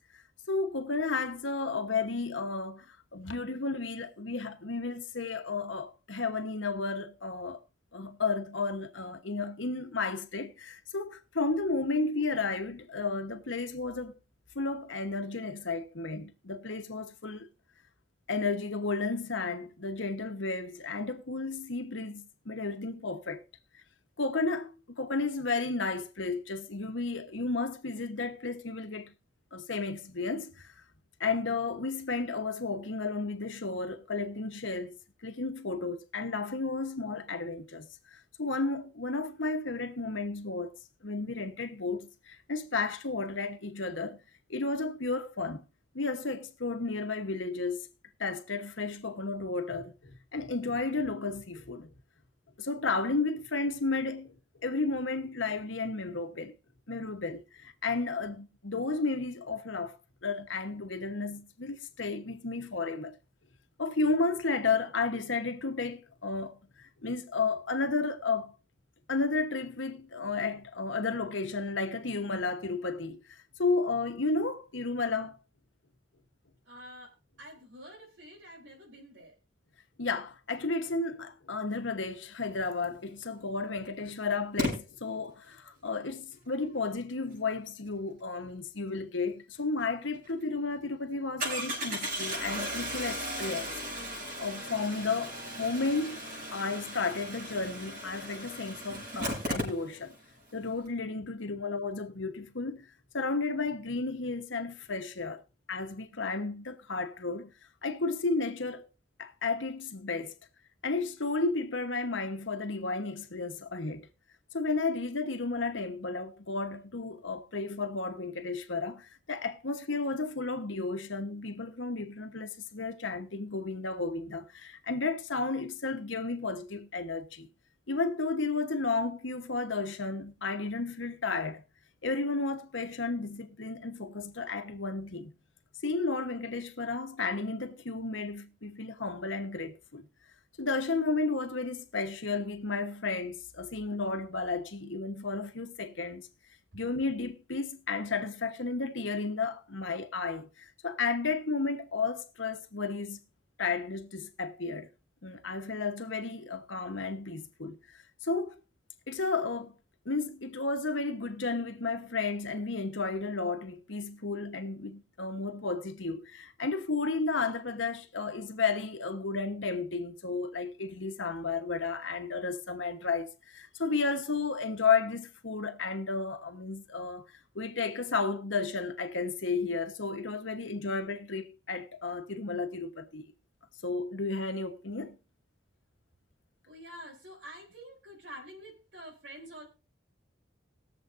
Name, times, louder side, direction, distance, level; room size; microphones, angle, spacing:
voice 1, 0.5-7.6 7.9-14.1 14.5-17.5 18.3-23.4 24.2-29.1 29.5-30.7 31.2-35.0 35.2-40.7 41.0-44.2 44.5-45.6 45.9-47.9 48.2-51.9 52.6-54.3 54.6-56.5 56.9-60.0 60.2-63.2 63.8-68.5 69.1-73.2 73.6-75.4 80.0-93.7 94.0-95.3 95.6-96.2 96.5-100.2 100.5-105.4 105.7-107.5 107.8-108.9 109.2-110.3 110.8-114.1 114.5-127.5 127.9-131.6 132.0-135.3 135.8-140.1 140.6-146.3 146.7-153.2 153.6-154.9 155.2-158.6 159.1-159.8 160.0-177.3 177.5-183.2 183.8-185.2, left 3 dB, 85° left, 1.1 m, -33 dB
voice 2, 76.7-79.4 186.7-189.7, equal, 70° right, 3.7 m, -48 dB
Engine starting, 83.1-83.2 84.6-84.7 89.8-89.9 90.2-90.3 91.4-100.2 100.5-100.6 100.8-100.9, equal, 45° right, 5.2 m, -36 dB
21.0 x 7.2 x 2.6 m
head